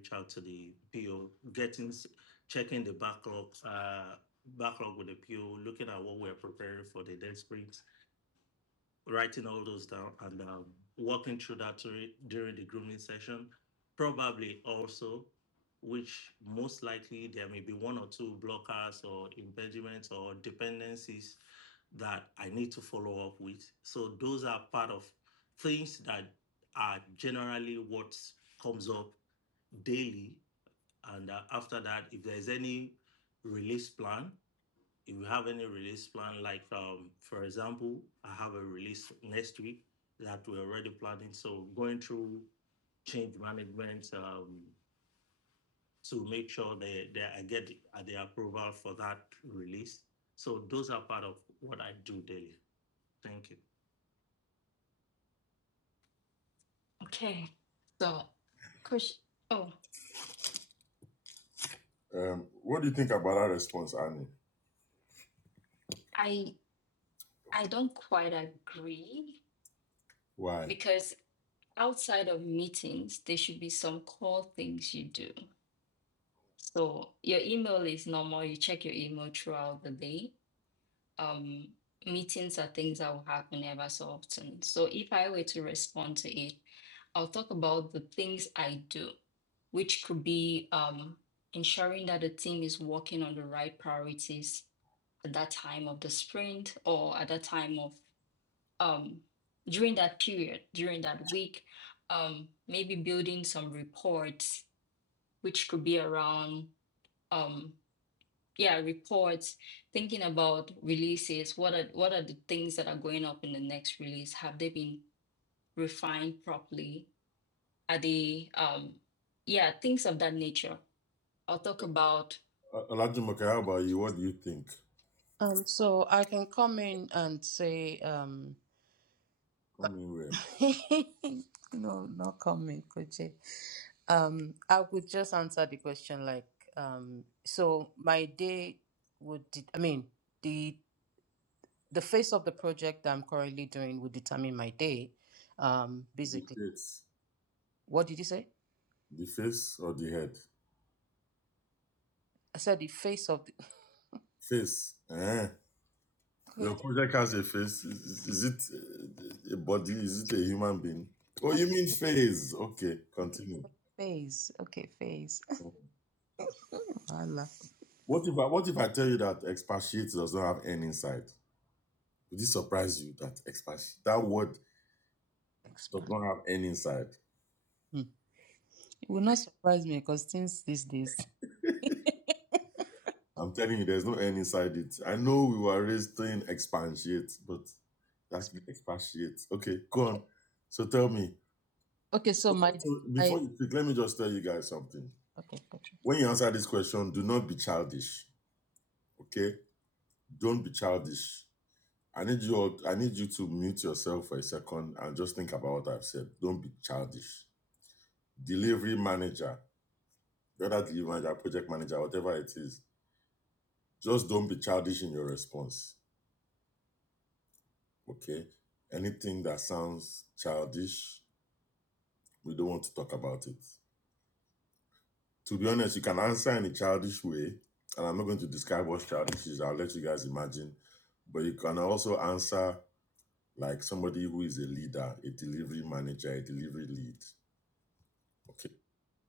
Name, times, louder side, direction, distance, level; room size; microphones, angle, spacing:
voice 1, 0.0-2.1 2.5-4.2 4.5-7.8 9.1-13.5 14.0-15.2 15.8-25.1 25.6-26.3 26.7-28.3 28.6-29.1 29.7-30.3 31.0-32.9 33.4-34.3 35.1-39.7 40.2-42.4 43.1-44.7 46.0-49.2 49.4-50.0 50.4-51.3 51.6-52.5 53.2-53.4, left 4 dB, 70° left, 1.0 m, -40 dB
voice 2, 57.1-57.5 58.0-58.3 58.9-59.2 59.5-59.8 66.1-66.5 67.5-69.4 70.7-71.1 71.8-75.5 76.7-80.3 81.2-81.7 82.0-89.1 89.7-91.2 91.5-94.6 95.2-97.9 98.8-99.2 99.7-104.6 105.4-106.7 107.3-107.7 108.6-115.0 115.8-117.0 117.9-118.9 119.5-120.8 121.5-122.4, left 6 dB, 45° left, 0.6 m, -34 dB
voice 3, 60.1-60.6 61.6-61.8 62.1-64.3 70.4-70.7 101.3-101.4 122.7-124.8 129.8-130.3 146.3-147.0 149.1-150.4 154.4-155.6 156.6-161.1 161.4-163.7 165.6-165.7 168.1-171.2 172.3-174.6 175.9-177.1 181.4-182.0 183.4-187.6 188.3-190.2 190.7-191.3 192.8-195.1 196.0-198.2 199.3-199.6 200.3-201.4 202.1-207.4 208.4-209.6 210.6-212.8 214.0-215.9 218.1-218.5 218.9-221.2 222.4-223.6 225.5-227.6 227.9-230.7 231.3-232.8 233.6-237.3 238.6-238.7, left 1 dB, 10° left, 0.8 m, -34 dB
voice 4, 125.4-128.5 129.8-129.9 130.3-131.4 131.7-136.4 136.8-138.7 139.2-140.0 140.4-140.7 141.9-145.1 145.6-146.6 147.9-148.4 152.5-153.8 156.5-156.7 164.0-165.6 166.4-167.7 175.6-176.1 177.9-178.1 178.8-181.1 182.5-182.9 188.4-188.5 192.1-192.7 193.2-193.4 195.5-195.6, right 6 dB, 40° right, 0.4 m, -33 dB
11.5 x 8.5 x 3.4 m
head